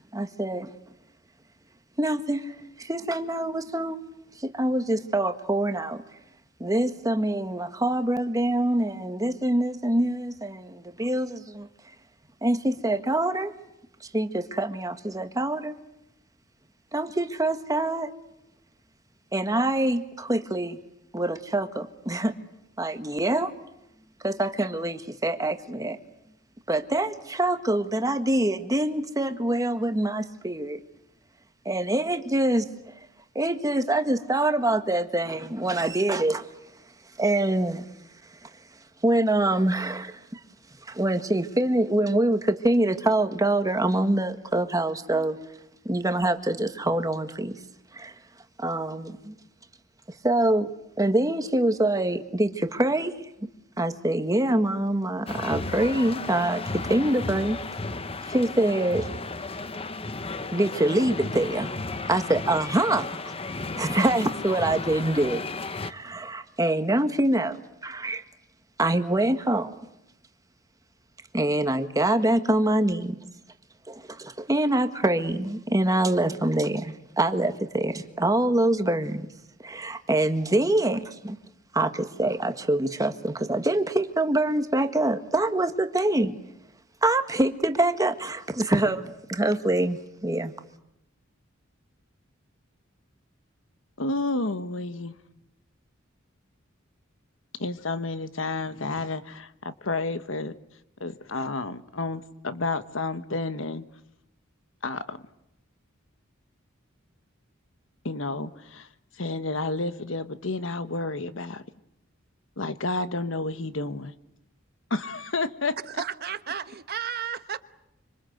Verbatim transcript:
I said, nothing. She said, no, what's wrong? She, I was just started pouring out. This, I mean, my car broke down, and this and this and this, and the bills is... And she said, daughter, she just cut me off. She said, daughter, don't you trust God? And I quickly, with a chuckle, like, yeah, because I couldn't believe she said, ask me that. But that chuckle that I did didn't sit well with my spirit. And it just, it just, I just thought about that thing when I did it. And when um when she finished, when we would continue to talk, daughter, I'm on the Clubhouse, so you're gonna have to just hold on, please. Um, so, and then she was like, did you pray? I said, yeah, Mom, I, I prayed. I continue to pray. She said, did you leave it there? I said, uh-huh. That's what I didn't do. And don't you know, I went home and I got back on my knees and I prayed and I left them there. I left it there, all those burns. And then I could say I truly trust them because I didn't pick them burns back up. That was the thing. I picked it back up. So hopefully, yeah. Ooh, we. And so many times I had to, I prayed for um on about something, and um, you know, saying that I lift it up, but then I worry about it. Like God don't know what He doing.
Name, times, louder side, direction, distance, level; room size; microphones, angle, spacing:
voice 1, 0.1-0.7 2.0-4.0 4.4-6.0 6.6-11.7 12.4-13.5 14.0-15.8 16.9-18.1 19.3-20.8 21.1-22.3 22.8-23.5 24.2-26.0 26.7-30.8 31.6-33.1 33.3-36.5 37.2-37.9 38.3-38.5 39.0-40.4 40.8-45.4 45.8-47.5 47.9-48.2 48.6-49.4 50.2-50.7 51.0-53.5 53.8-57.6 58.2-59.1 60.5-61.7 62.1-63.3 63.7-65.5 65.8-67.6 67.8-68.2 68.8-69.8 71.3-73.2 73.9-79.3 79.6-81.4 81.7-86.4 87.0-90.5, right 1 dB, 20° right, 1.6 m, -25 dB
sound 1, 55.3-65.9, left 3 dB, 30° left, 1.0 m, -34 dB
voice 2, 94.0-95.2 97.6-100.5 101.0-103.8 104.8-105.2 108.0-108.9 109.1-111.6 112.6-114.1 114.9-116.0, left 3 dB, 75° left, 1.4 m, -30 dB
voice 3, 116.0-117.6, right 8 dB, 55° right, 1.2 m, -32 dB
26.5 x 26.0 x 8.0 m
head